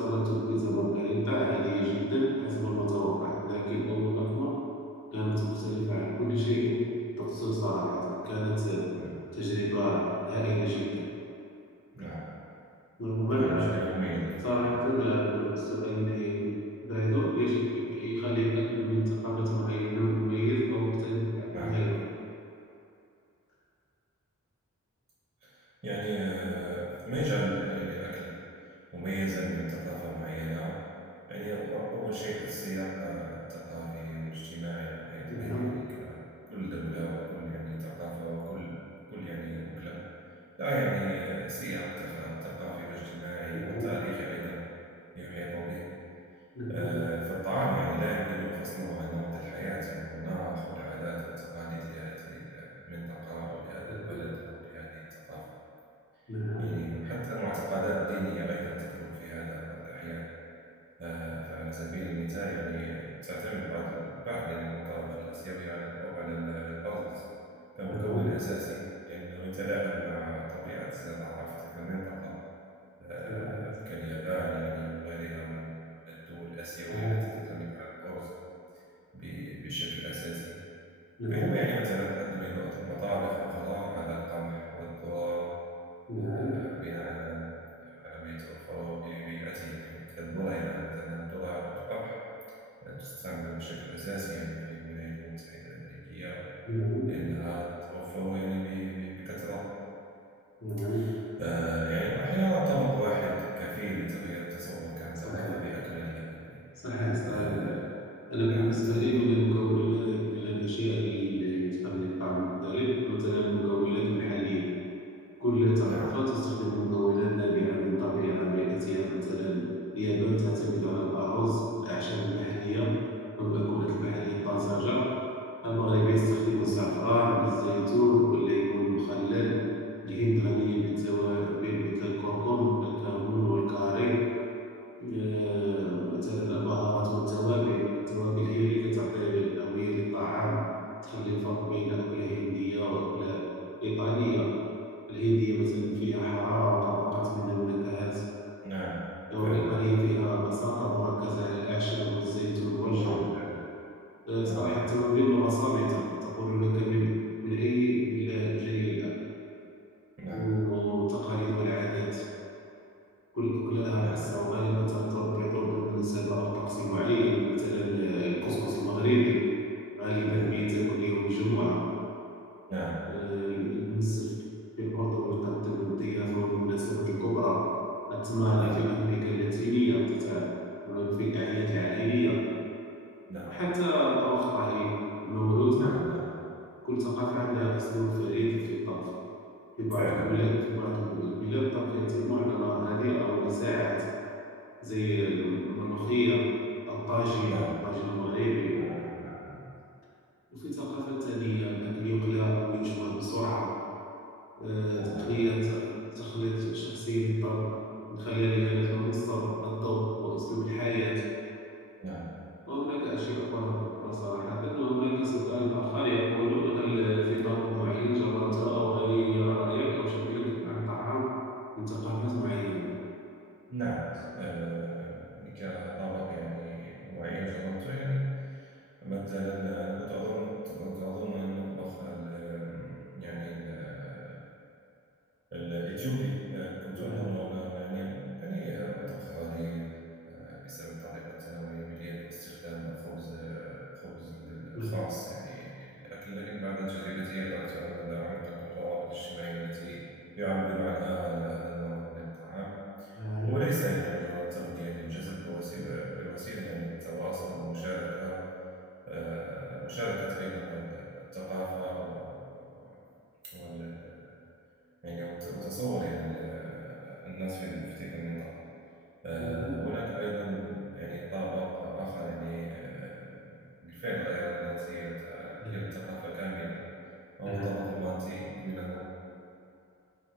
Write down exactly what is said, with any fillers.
Betul-betul zaman pemerintah ديجيتال حسب ما أتوقع، لكن اللغة كانت مختلفة عن كل شيء. بكل صراحة كانت نعم، تجربة هائلة جدًا. رغم نعم، شيء جميل. صراحةً السؤال اللي بعده إيش يخلّي الأكل من ثقافة معيّنة مميز أو مختلف عن نعم. غيره؟ يعني آه، ما يجعل يعني الأكل مميزًا من ثقافة معينة، يعني أ أول شيء السياق الثقافي والاجتماعي المحيط به، نعم، يعني ككل دولة وكل يعني ثقافة وكل كل يعني وكلة لها يعني سياق ثقا ثقافي واجتماعي نعم، وتاريخي أيضًا يحيط به. نعم، آآ، فالطعام يعني لا يمكن فصله عن نمط الحياة والمناخ والعادات والتقاليد لهذه المنطقة أو لهذا نعم، البلد أو لهذه الثقافة. نعم، يعني حتى المعتقدات الدينية أيضًا تدخل في هذا بعض الأحيان. آآ، فعلى سبيل المثال يعني تعتمد بعض ال بعض يعني المطابخ الآسيوية على ال أو على ال الأرز كمكون نعم، أساسي، لأنه يتلائم مع طبيعة الزراعة في تلك المنطقة. صحيح، آآ، كاليابان يعني وغيرها من من الدول الآسيوية التي صحيح، تعتمد على الأرز ب بشكل أساسي. بينما نعم، يعني مثلًا أدمغة المطابخ أخرى على القمح والذرة، نعم، آآ، بناءً على على ما يتوفر ببيئتهم يعني كالذرة يعني مثلًا الذرة والقمح تستعمل بشكل أساسي يعني في الولايات المتحدة الأمريكية، نعم، لأنها تتوفر يعني ب ب بكثرة. نعم، آآ، يعني وأحيانًا طبق واحد كفيل لتغيير تصورك عن ثقافة صحيح، بأكملها يعني. صحيح صراحةً. آآ، أنا نعم، بالنسبة لي من المكونات من الأشياء اللي تخلّي الطعم مختلف، مثلًا المكونات المحلية. كل نعم، ثقافة تستخدم مكونات نابعة من طبيعة بيئتها، مثلا اليابان تعتمد على الأرز الأعشاب المحلية والمأكولات المحلية الطازجة. المغرب يستخدم الزعفران والزيتون والليمون المخلل. الهند غنية بالتوابل مثل الكركم الكمون والكاري. آه، مثلا البهارات والتوابل التوابل هي اللي كتعطي هوية للطعام، تخلي الفرق بين أكلة هندية وأكلة إيطالية. الهندية مثلًا فيها حرارة وطبقات من النكهات، نعم، فعلًا، والإيطالية فيها بساطة مركزة على الأعشاب والزيتون والجبن. نعم، فعلًا، آآ نعم، صراحة التوابل لغة صامتة، تقول لك من من أي بلاد جاي الأكل، نعم، والتقاليد والعادات. كل أكلة لها نعم، قصة وغالبًا ترتبط بمناسبة أو طقس معين، مثلًا آه، الكسكس المغربي غالبًا نعم، بيتاكل يوم الجمعة. نعم، آآ المِسْر في الأردن يقدّم الضيافة والمناسبات الكبرى. التمارا نعم، في أمريكا اللاتينية تستعمل في الأعياد العائلية، نعم، وحتى طبق الطهي الموروث. نعم، نعم، كل ثقافة عندها أسلوب فريد في الطبخ. في بعض فعلًا، البلا في بعض الب البلاد الطبخ يتم على نار هادئة أو لساعات، زي الم الملوخية، الطاجين، نعم، الطاجين المغربي. نعم، نعم، وفي ثقافات تانية الأكل يُقلى أو يشوى بسرعة. آآ نعم، تقنية تخليط شخصية للطبق من خلال إهانة المصدر، الذوق وأسلوب الحياة. نعم، وهناك أشياء أخرى أخرى صراحةً. وهناك سؤال آخر يقول: هل في طبق معين جربته وغيّر رأيك أو شكلك عن طعام من ثقافات معينة؟ نعم، آآ، يعني كطبق يعني معين جربته يعني مثلًا أنا كنت أظن كنت أظن أن نطبخ ال آمم، يعني ال الإثيوبي. آآ، كنت نعم، أظن أن يعني يعني مطبخ غريب آآ، بسبب طريقة تناوله باليد واستخدام خبز آه، خبز ال نعم، الخاص يعني للأكل، لكن بعد تجربته أدركت أن له عمقًا والروابط الاجتماعية التي يعبر عنها هذا هذا النمط من الطعام. هو نعم، ليس يعني مجرد تغذية للجسد بل وسيلة بل وسيلة يعني للتواصل والمشاركة. آآ، مشاركة أيضًا ال الثقافة و وال ال يعني وت وتصوّر يعني ال الناس في ال في تلك المنطقة. آآ، نعم، هناك أيضًا يعني طابق آخر يعني آآ، بالفعل غيّر نظرتي للث نعم، للثقافة كاملًا، وهو نعم، طبق رومانسي من الرز.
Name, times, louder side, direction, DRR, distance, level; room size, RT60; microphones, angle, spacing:
voice 1, 0.0-4.5 5.1-6.8 7.1-8.8 9.4-11.1 13.0-13.6 14.4-16.5 16.8-22.0 35.3-35.7 43.5-43.9 46.5-46.9 53.9-54.2 56.3-56.7 67.9-68.2 73.3-73.5 76.9-77.3 81.2-81.5 86.1-86.6 96.7-97.1 100.6-101.1 105.2-105.5 106.8-107.7 108.3-114.7 115.4-119.7 119.9-122.9 123.4-125.0 125.6-129.5 130.0-134.2 135.0-137.8 138.1-140.6 141.0-143.4 143.8-144.5 145.1-148.2 149.3-153.3 154.3-157.1 157.4-159.1 160.3-162.2 163.3-169.4 170.0-171.8 173.1-174.3 174.8-177.6 178.1-180.5 180.8-182.4 183.5-184.9 185.2-185.9 186.8-189.1 189.8-194.0 194.8-196.4 196.9-197.5 197.8-198.7 200.5-203.7 204.6-207.6 208.1-211.1 212.7-221.3 221.7-222.9 237.0-237.2 244.7-245.0 253.2-253.5 269.4-269.7 275.6-275.7 277.4-277.7, equal, 70° left, -6 dB, 0.9 m, -29 dB
voice 2, 13.3-14.2 14.6-14.8 21.5-21.7 25.4-25.5 25.8-28.3 28.9-30.8 31.3-38.7 39.1-40.0 40.6-44.6 45.1-45.8 46.7-55.0 55.3-55.4 56.6-60.2 61.0-67.2 67.8-72.3 73.0-77.2 77.5-78.3 79.1-80.5 81.2-85.5 86.1-87.5 87.9-92.1 92.8-96.4 97.1-99.6 100.9-106.6 107.2-107.9 108.5-109.2 115.8-116.1 148.6-149.0 149.4-149.7 152.9-153.5 154.4-154.8 160.2-160.5 163.9-164.2 168.4-168.7 170.3-170.5 172.7-173.0 178.5-178.8 183.3-183.5 185.7-186.3 190.0-190.3 197.4-197.8 198.7-199.5 205.0-205.3 212.0-212.3 223.7-224.1 224.4-228.7 229.0-234.4 235.5-239.9 240.3-250.0 250.4-252.7 253.0-253.1 253.4-258.4 259.1-262.9 263.5-264.3 265.0-268.6 269.2-276.8 277.4-279.0, right 1 dB, 45° right, -7 dB, 0.6 m, -36 dB
2.8 x 2.6 x 4.3 m, 2.6 s
head